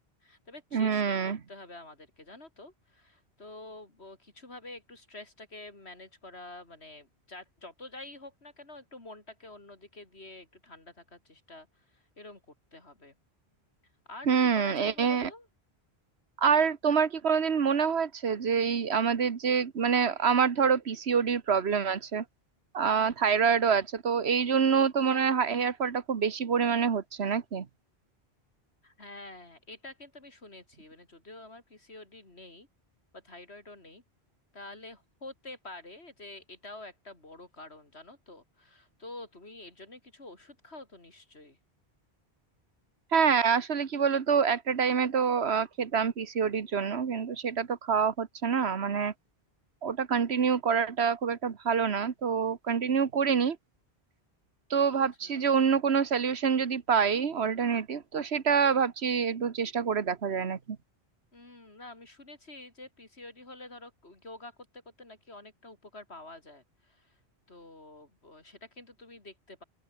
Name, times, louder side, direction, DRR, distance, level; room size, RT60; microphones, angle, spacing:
voice 1, 0.2-12.4 12.7-13.1 14.1-15.5 28.8-32.7 33.1-34.0 34.5-41.6 55.2-55.5 61.3-67.2 67.5-69.6, left 2 dB, 80° left, 4.7 m, -48 dB
voice 2, 0.7-1.4 14.3-15.3 16.4-22.2 22.7-27.7 43.1-49.1 49.8-53.6 54.7-60.8, right 6 dB, 80° right, 1.5 m, -26 dB
open air
omnidirectional pair, 1.1 m